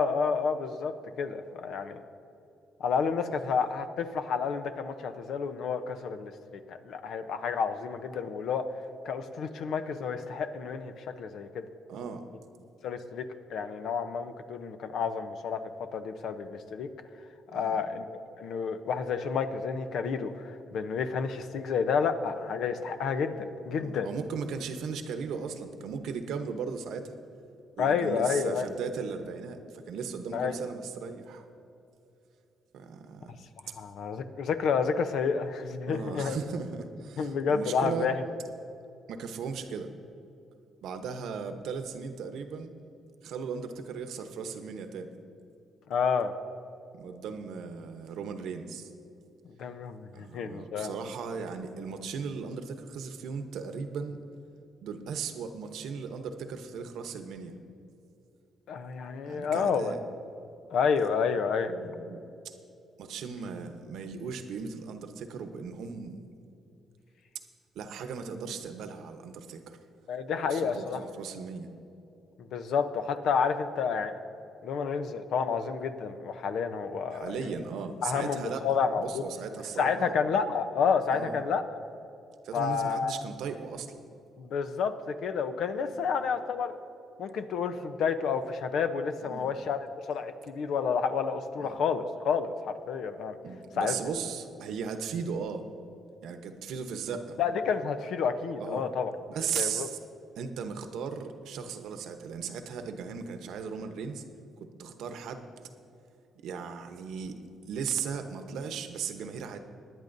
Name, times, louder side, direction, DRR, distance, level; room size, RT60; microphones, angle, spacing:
voice 1, 0.0-2.0 2.8-8.7 9.0-11.7 12.8-16.9 17.5-24.1 27.8-28.7 30.3-30.5 33.8-36.4 37.2-38.2 45.9-46.3 49.4-50.9 58.7-59.9 60.7-61.7 70.1-71.0 72.4-74.2 74.6-77.4 78.0-79.2 79.8-81.7 82.5-83.1 84.4-86.8 87.2-89.8 90.1-93.4 93.8-94.0 97.4-99.1 99.6-99.9, left 6 dB, 75° left, 9 dB, 0.7 m, -30 dB
voice 2, 11.9-12.3 17.5-17.8 23.3-23.5 23.8-27.1 27.8-31.5 32.7-33.3 35.9-38.1 39.1-39.9 40.8-42.7 43.2-45.1 46.9-48.9 50.1-54.2 54.8-57.6 59.3-60.0 61.7-62.5 63.0-66.2 67.7-69.8 70.4-71.7 77.1-78.6 79.0-80.1 81.1-81.4 82.4-84.0 85.9-86.1 89.2-89.5 91.6-91.7 93.4-95.7 96.2-97.4 98.6-98.8 99.3-100.0 100.4-104.2 104.6-105.5 106.4-107.4 107.6-109.6, right 6 dB, 80° right, 7 dB, 0.8 m, -37 dB
19.0 x 10.5 x 2.6 m, 2.7 s
cardioid pair, 90°, 0 cm